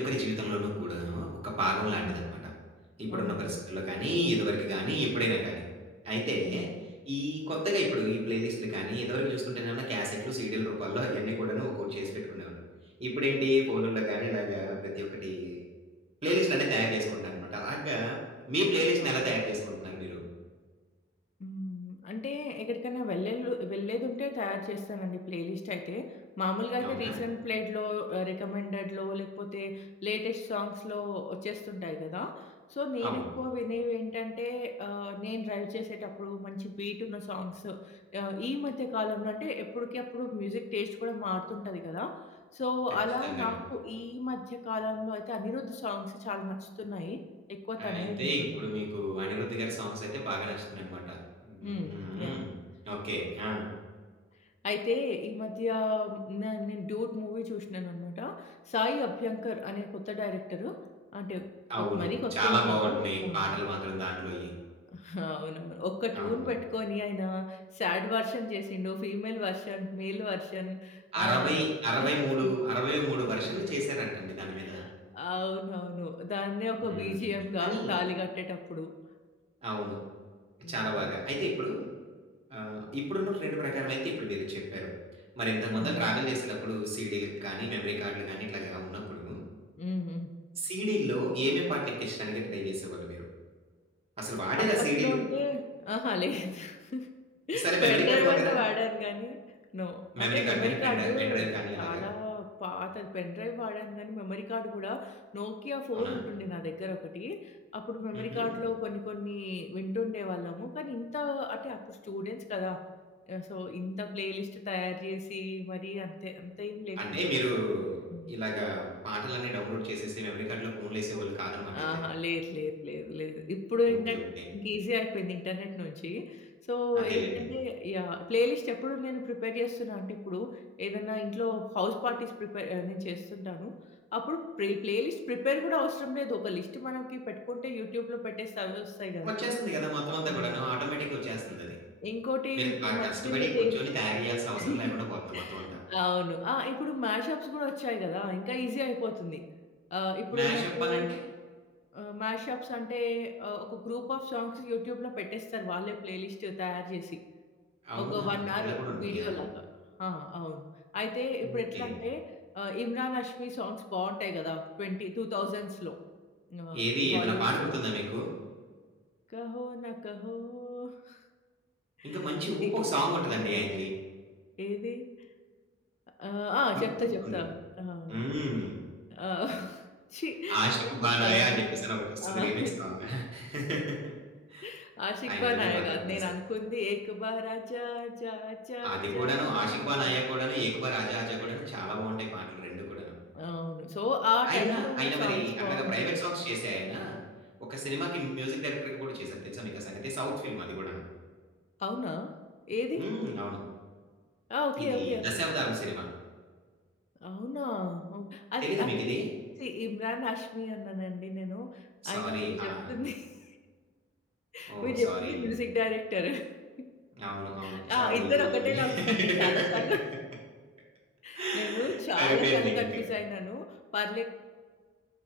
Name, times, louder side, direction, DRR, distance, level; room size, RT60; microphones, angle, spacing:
voice 1, 0.0-2.5 3.0-5.6 6.0-6.7 7.1-12.6 13.0-15.6 16.2-18.2 18.5-20.2 26.8-27.2 33.0-33.2 43.2-43.5 47.8-51.2 51.4-52.5 52.8-53.7 61.7-64.5 66.1-66.5 71.1-74.8 76.8-77.2 77.6-77.9 79.6-80.0 80.7-81.9 82.5-84.9 85.4-89.4 90.6-93.2 94.2-95.2 97.5-98.6 100.1-102.0 105.9-106.2 108.1-108.5 117.0-118.0 118.3-122.0 123.9-124.2 126.9-127.3 139.2-141.8 142.6-143.5 143.7-145.8 150.3-151.2 157.8-159.4 161.4-161.9 166.7-168.3 172.0-173.9 176.7-177.4 178.1-178.8 180.5-184.1 184.5-184.7 185.3-186.2 188.8-193.1 194.4-197.2 197.6-201.0 203.0-203.6 204.8-206.1 208.6-209.3 212.0-212.9 214.7-215.3 217.2-219.7 221.3-222.8, equal, 35° right, -1 dB, 1.5 m, -32 dB
voice 2, 2.0-2.4 3.1-3.6 6.4-6.8 19.0-19.3 21.4-42.2 42.5-47.2 47.5-48.7 51.6-52.4 54.6-60.8 61.1-61.5 61.8-63.6 64.9-71.7 72.0-72.5 74.5-78.9 80.6-81.1 85.8-86.2 89.8-90.3 94.6-97.1 97.5-99.4 99.7-112.8 113.3-117.5 118.1-118.4 121.7-124.2 124.5-133.7 134.1-139.4 140.3-140.7 142.0-143.8 144.5-145.0 145.3-149.5 149.9-151.1 151.9-157.2 158.0-159.7 160.0-160.7 160.9-166.0 166.5-167.8 169.3-171.2 172.0-172.3 172.6-172.8 173.3-173.9 174.6-175.1 176.2-178.3 179.1-179.8 180.1-181.9 182.2-182.8 184.6-190.1 190.7-190.8 191.4-191.7 193.3-196.4 201.8-202.4 202.7-203.1 204.5-205.4 207.2-209.2 209.6-213.3 214.5-216.5 216.8-216.9 217.6-220.0 221.2-224.2, left 3 dB, 40° left, 7 dB, 0.4 m, -34 dB
7.4 x 5.6 x 3.0 m, 1.5 s
head